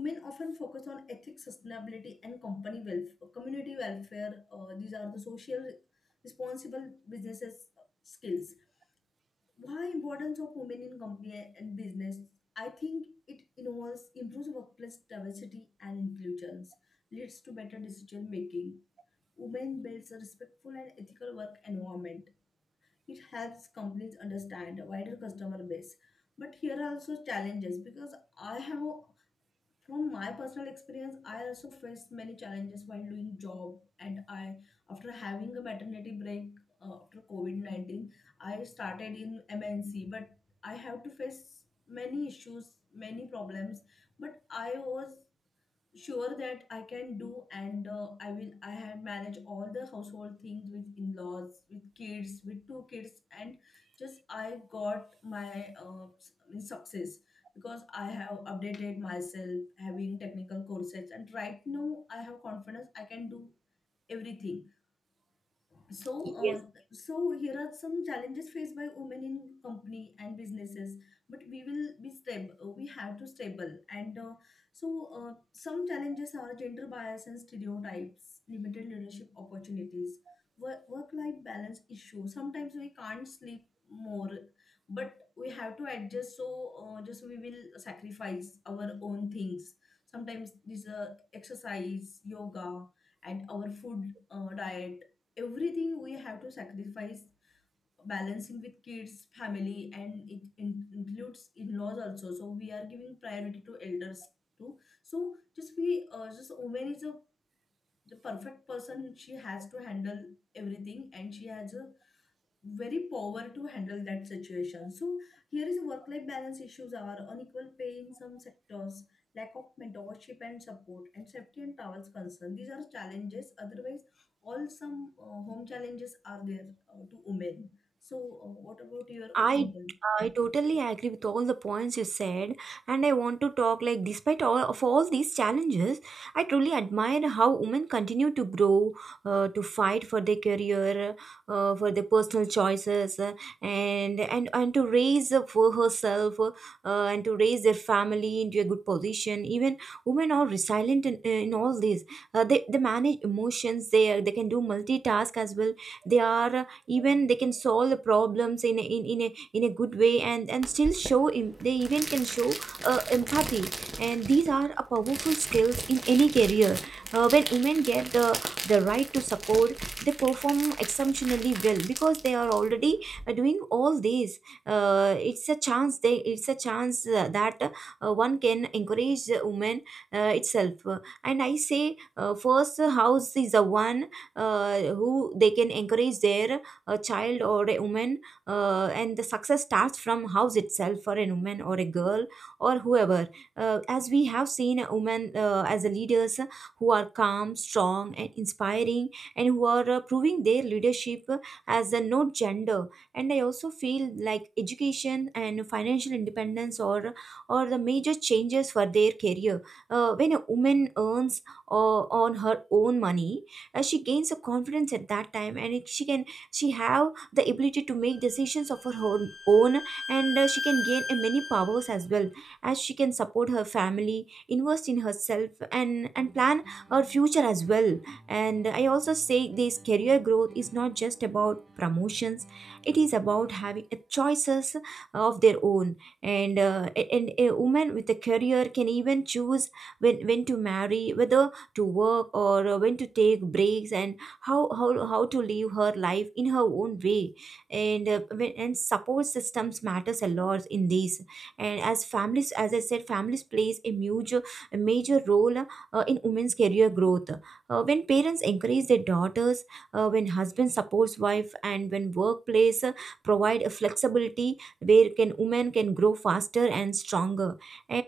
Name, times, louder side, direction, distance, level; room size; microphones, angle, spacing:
voice 1, 0.0-5.8 6.2-8.6 9.6-12.3 12.5-16.7 17.1-18.8 19.4-22.2 23.1-26.1 26.4-29.1 29.9-40.3 40.6-41.6 41.9-45.2 45.9-57.2 57.5-63.5 64.1-64.7 65.7-78.1 78.5-80.2 80.6-92.9 93.2-95.1 95.4-97.3 98.0-104.3 104.6-107.2 108.1-112.1 112.6-119.0 119.3-124.1 124.4-127.7 128.0-130.0, left 4 dB, 75° left, 1.5 m, -40 dB
voice 2, 129.3-129.7 130.0-202.9 203.1-233.8 234.1-268.0, right 5 dB, 85° right, 0.9 m, -27 dB
sound 1, 160.6-173.2, right 2 dB, 25° right, 1.9 m, -38 dB
Bowed string instrument, 218.2-222.0, left 4 dB, 45° left, 3.1 m, -35 dB
sound 2, 226.2-234.1, right 2 dB, 55° right, 3.7 m, -54 dB
9.1 x 6.7 x 3.2 m
wide cardioid pair, 135°, 0 cm